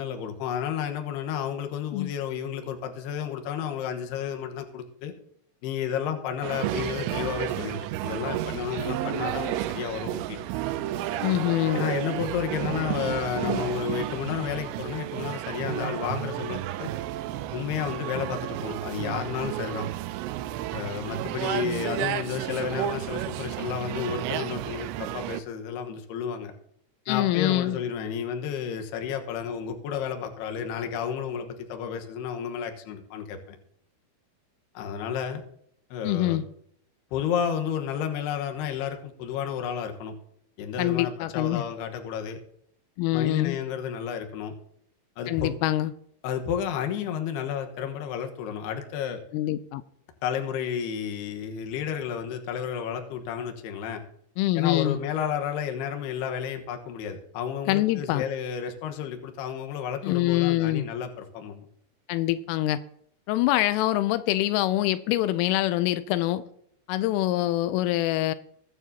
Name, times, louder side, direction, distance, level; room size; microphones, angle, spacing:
voice 1, 0.0-5.1 5.6-10.4 11.7-16.9 17.5-19.9 20.7-26.5 27.1-33.6 34.7-35.4 35.9-36.4 37.1-40.1 40.6-42.4 43.1-44.5 45.2-45.5 46.2-49.2 50.2-54.0 54.5-61.7, left 8 dB, 70° left, 2.9 m, -31 dB
sound 1, 6.4-25.4, right 14 dB, 90° right, 3.2 m, -32 dB
voice 2, 11.2-11.8 13.4-13.6 27.1-27.8 36.0-36.4 40.8-41.6 43.0-43.6 45.3-45.9 49.3-49.8 54.4-55.0 57.7-58.2 60.0-60.8 62.1-62.8 63.3-66.4 66.9-68.4, left 15 dB, 85° left, 3.1 m, -25 dB
21.0 x 9.5 x 2.8 m
omnidirectional pair, 5.6 m